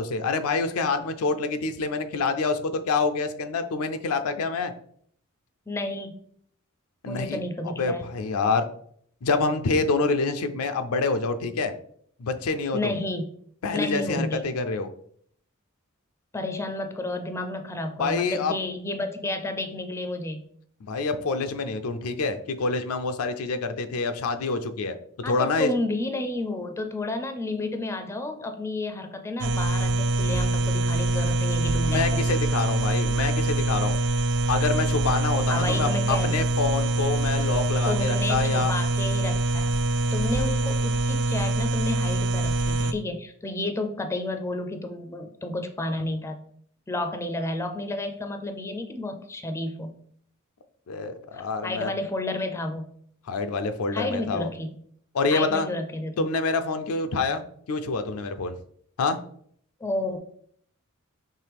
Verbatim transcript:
से, अरे भाई उसके हाथ में चोट लगी थी इसलिए मैंने खिला दिया उसको, तो क्या हो गया इसके अंदर? तुम्हें नहीं खिलाता क्या मैं? नहीं, मुझे तो नहीं, नहीं कभी अबे खिलाया। भाई यार, जब हम थे दोनों रिलेशनशिप में, अब बड़े हो जाओ ठीक है, बच्चे नहीं हो तुम, नहीं, पहले नहीं जैसी होंगे। हरकतें कर रहे हो। परेशान मत करो और दिमाग ना खराब करो, भाई मतलब ये अब, ये बच गया था देखने के लिए मुझे। भाई अब कॉलेज में नहीं हो तुम ठीक है, कि कॉलेज में हम वो सारी चीजें करते थे, अब शादी हो चुकी है तो हाँ, तो थोड़ा ना इस- तुम भी नहीं हो तो थोड़ा ना लिमिट में आ जाओ, अपनी ये हरकतें ना बाहर आके खुलेआम सबको दिखाने की जरूरत नहीं है कि तुम मैं कैसे हो। किसे दिखा रहा हूँ भाई, मैं किसे दिखा रहा हूँ? अगर मैं छुपाना होता हाँ ना तो मैं वही तो मैं अप- कह अपने रही हूँ। फोन को मैं लॉक लगा के तुमने रखता या। छुपा के ही रखा है। तुमने उसको उसकी चैट ना तुमने हाइड कर रखी थी, ठीक है, तो ये तो कतई मत बोलो कि तुम तुमको छुपाना नहीं था। लॉक नहीं लगाया, लॉक नहीं लगाया इसका मतलब ये नहीं कि बहुत शरीफ हो। अरे यार हाइड मैं, वाले फोल्डर में था वो। हाइड वाले फोल्डर हाइड में में था क्यों वो। रखी? और ये हाइड बता, में क्यों रखे थे तुम? तुमने मेरा फोन क्यों उठाया, क्यों छुआ तुमने मेरा फोन? हाँ, ओ,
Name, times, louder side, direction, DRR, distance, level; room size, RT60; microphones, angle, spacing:
voice 1, 0.0-4.7 7.0-7.4 7.8-8.7 9.2-11.7 12.2-12.9 13.6-14.9 18.0-18.6 20.8-25.0 25.3-25.7 31.9-34.0 34.5-38.7 50.9-51.9 53.3-54.5 55.1-55.7 56.2-57.4 57.7-58.5 59.0-59.2, left 4 dB, 80° left, 9 dB, 0.5 m, -26 dB
voice 2, 5.7-6.2 7.1-8.1 12.7-13.3 13.7-14.4 16.3-20.5 25.2-32.2 35.5-36.4 37.9-39.7 40.1-46.4 46.9-50.0 51.3-52.9 53.9-54.8 55.3-56.3 59.8-60.2, left 2 dB, 10° left, 6 dB, 0.4 m, -31 dB
sound 1, 29.4-42.9, right 2 dB, 55° right, 0.4 m, -24 dB
4.6 x 3.1 x 3.4 m, 0.62 s
head